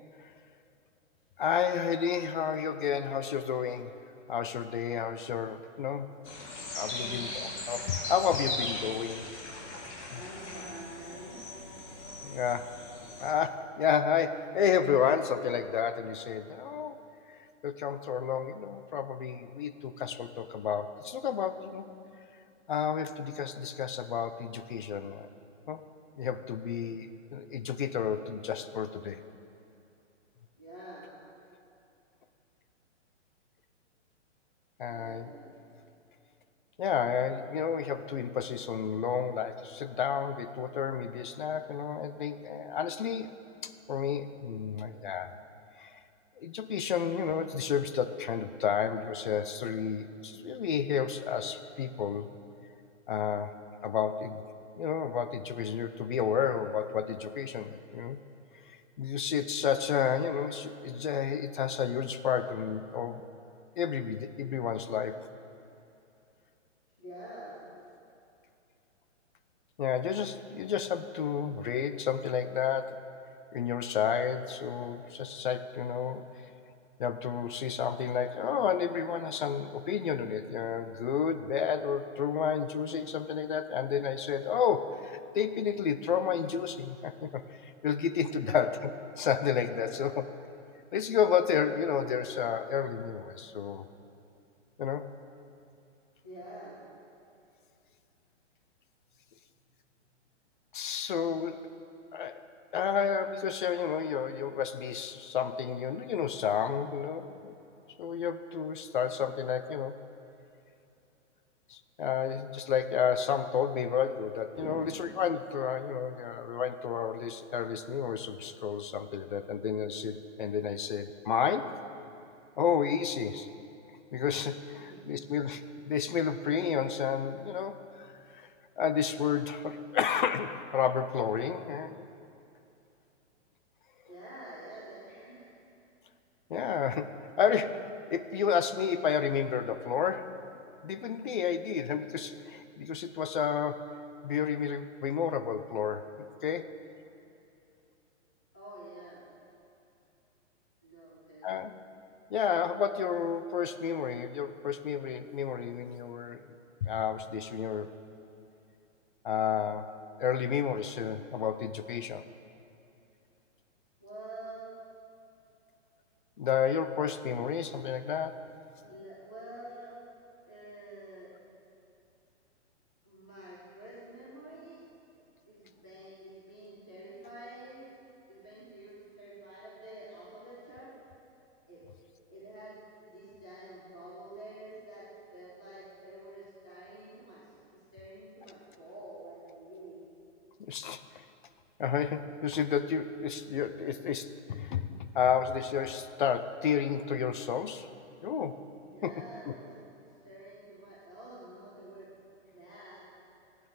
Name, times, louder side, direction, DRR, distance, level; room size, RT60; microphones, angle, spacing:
voice 1, 1.4-3.9 4.3-6.1 6.7-9.3 10.1-10.2 12.2-12.8 13.2-17.0 17.3-17.4 17.6-21.9 22.7-25.3 25.7-25.8 26.2-29.2 34.8-35.3 36.8-43.3 43.6-45.4 45.8-45.9 46.4-52.3 53.1-54.4 54.8-58.2 59.0-63.3 63.8-65.3 69.8-73.0 73.5-76.2 77.0-88.9 89.2-90.2 90.9-93.8 94.8-95.1 100.7-101.7 102.1-102.4 102.7-107.5 108.0-109.9 111.7-121.8 122.6-123.5 124.1-128.1 128.3-128.5 128.8-132.1 136.5-140.4 140.8-143.9 144.2-146.1 146.4-146.7 151.4-151.8 152.3-156.4 156.8-157.9 159.2-159.9 160.2-162.2 166.4-168.4 190.6-191.0 191.8-197.9 198.2-198.6 199.0-199.6, left 8 dB, 45° left, 12 dB, 0.6 m, -31 dB
sound 1, 6.2-13.3, left 2 dB, 75° left, 3.5 m, -39 dB
voice 2, 6.8-7.2 10.1-11.7 30.6-31.1 34.9-35.5 67.0-67.6 88.3-88.6 89.7-90.1 96.2-96.8 114.5-114.9 124.7-125.0 134.1-135.5 148.5-149.2 150.8-151.5 164.0-164.7 168.8-169.9 170.5-171.3 173.0-174.8 175.5-177.9 178.3-180.9 181.7-181.8 182.3-187.4 187.9-190.0 198.8-199.7 200.2-202.1 202.4-203.0, right 1 dB, 5° left, -8 dB, 0.3 m, -48 dB
27.5 x 9.4 x 3.9 m, 2.7 s
hypercardioid pair, 160°, 36 cm